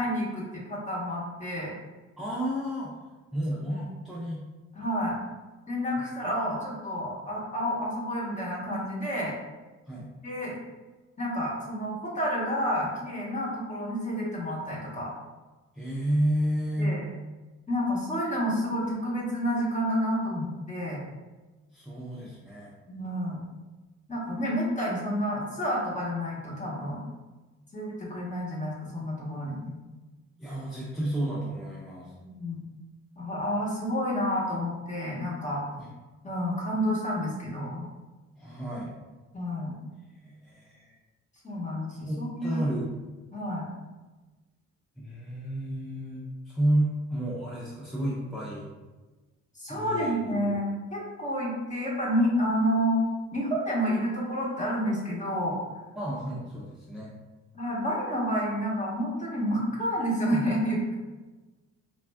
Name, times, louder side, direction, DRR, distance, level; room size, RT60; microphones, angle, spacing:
voice 1, 0.0-1.7 3.6-3.8 4.7-5.2 5.7-9.3 10.2-10.5 11.2-15.1 16.8-17.0 17.7-21.0 22.9-23.4 24.1-27.0 27.7-29.6 32.2-32.6 33.2-35.6 36.2-37.9 39.3-39.8 41.4-42.6 43.3-43.7 49.6-53.0 53.3-55.6 57.5-61.0, equal, 25° left, -4 dB, 1.0 m, -29 dB
voice 2, 2.2-2.9 3.3-4.4 6.0-6.1 9.9-10.1 15.7-16.9 21.7-22.7 30.4-32.1 35.8-35.9 38.4-38.9 40.2-40.9 42.1-42.9 45.0-48.7 49.7-50.4 56.0-57.1, right 1 dB, ahead, -7 dB, 0.5 m, -31 dB
4.1 x 2.3 x 2.3 m, 1.2 s
cardioid pair, 90°, 30 cm